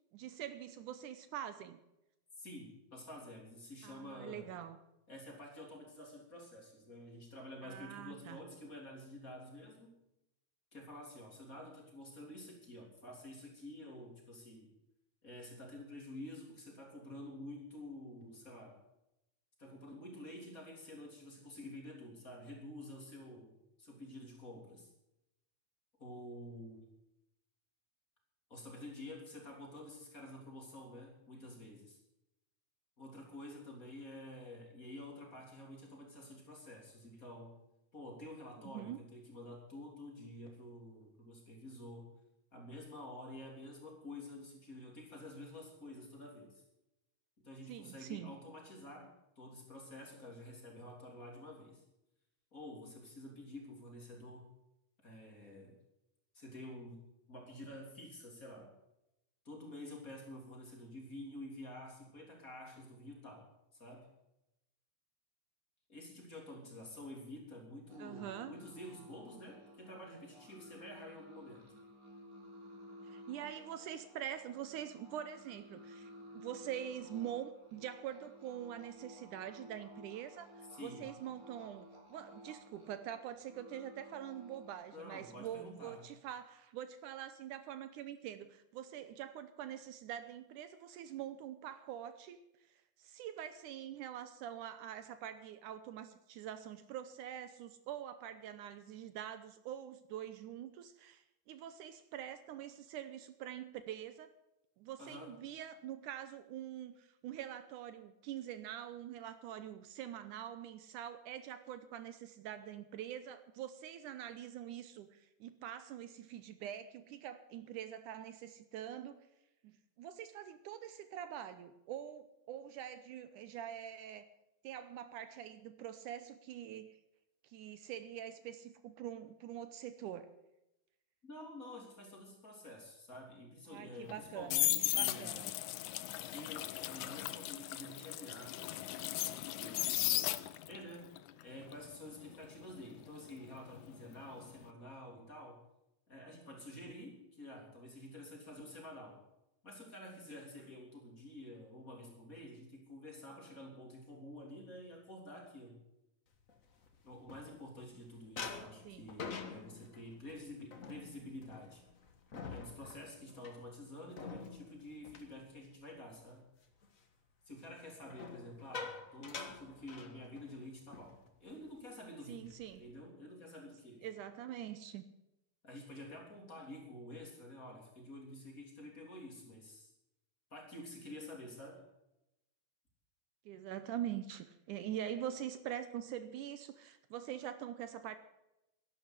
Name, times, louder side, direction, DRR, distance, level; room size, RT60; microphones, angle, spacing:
voice 1, 0.1-1.8 3.8-4.8 7.6-8.4 38.6-39.0 47.7-48.3 68.0-68.5 73.0-92.4 93.0-104.3 104.8-119.2 119.6-124.3 124.6-126.9 127.4-130.3 133.7-134.7 134.9-135.5 158.8-159.1 172.3-172.9 174.0-175.1 183.5-188.2, right 10 dB, 75° right, 11 dB, 2.2 m, -45 dB
voice 2, 2.4-4.6 5.1-9.9 10.7-14.7 15.2-18.8 19.6-24.9 26.0-26.8 28.5-32.0 33.0-37.5 37.9-42.1 42.5-46.6 47.4-51.8 52.5-54.5 55.0-55.7 56.3-57.0 57.3-58.7 59.5-64.1 65.9-71.7 80.7-81.1 84.9-86.0 105.0-105.3 131.2-135.5 136.3-140.4 140.7-141.1 141.4-145.6 146.1-149.2 149.6-155.8 157.0-161.8 162.5-166.4 167.5-172.5 172.8-174.1 175.6-179.9 180.5-181.8, left 1 dB, 25° left, 0 dB, 3.6 m, -50 dB
sound 1, 67.9-84.7, equal, 25° right, 3.9 m, -55 dB
sound 2, 134.1-140.8 141.2-144.1 144.3-144.7, left 15 dB, 75° left, 1.9 m, -36 dB
sound 3, 156.5-157.9 158.4-166.2 166.5-166.9 168.0-170.6 170.9-171.1 171.4-171.7 172.2-172.9, left 5 dB, 50° left, 1.0 m, -48 dB
12.5 x 11.0 x 8.0 m, 0.87 s
omnidirectional pair, 3.8 m